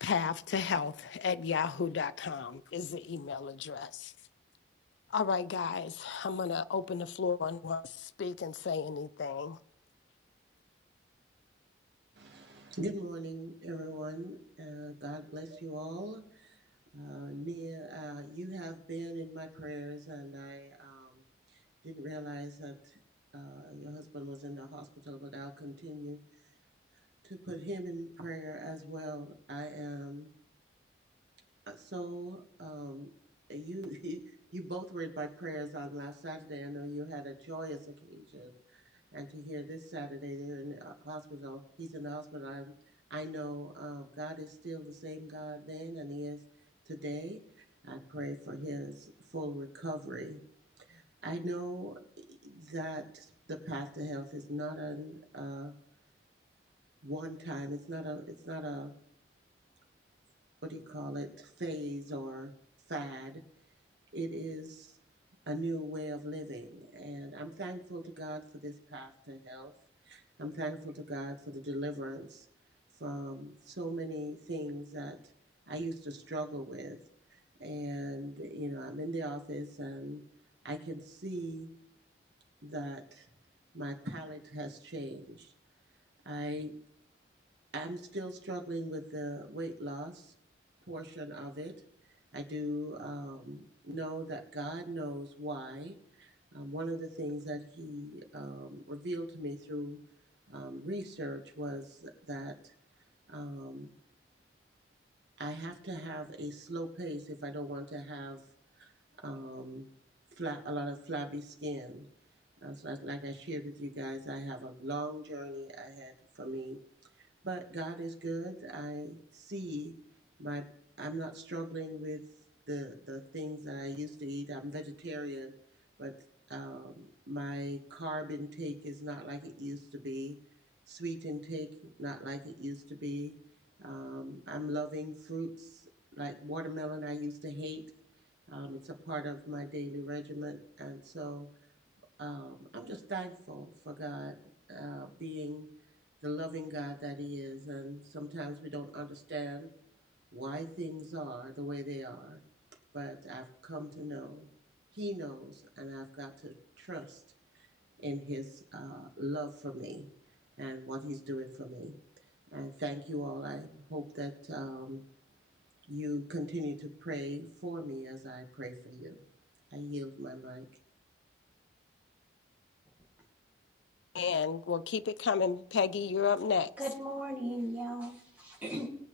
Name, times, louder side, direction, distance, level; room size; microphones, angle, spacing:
voice 1, 0.0-4.1 5.1-9.6 174.1-176.7, left 6 dB, 75° left, 0.4 m, -32 dB
voice 2, 12.2-16.6 16.9-21.2 21.5-23.0 23.3-26.2 27.2-30.3 31.7-33.1 33.5-38.8 39.1-42.7 43.1-46.4 46.8-50.4 50.9-52.0 52.4-55.7 57.0-58.9 60.6-62.5 62.9-63.4 64.1-65.0 65.5-69.7 70.1-72.5 73.0-75.2 75.7-77.0 77.3-80.2 80.6-81.7 82.6-83.3 83.7-85.5 86.3-86.7 87.7-90.3 90.9-91.7 92.3-100.0 100.5-102.7 103.3-104.0 105.4-108.4 108.8-108.9 109.2-109.9 110.3-112.1 112.6-116.8 117.2-119.9 120.4-120.6 121.0-122.2 122.7-125.5 126.0-126.1 126.5-130.4 130.9-131.7 132.0-133.4 133.8-135.9 136.1-137.8 138.5-141.5 142.2-144.4 144.7-145.7 146.2-149.7 150.3-152.4 152.9-154.5 154.9-157.2 157.5-157.7 158.0-160.1 160.6-162.0 162.5-165.0 165.9-169.2 169.7-170.6, right 1 dB, 70° right, 1.6 m, -40 dB
voice 3, 176.8-178.9, right 1 dB, 10° right, 2.3 m, -37 dB
20.5 x 8.3 x 3.2 m
head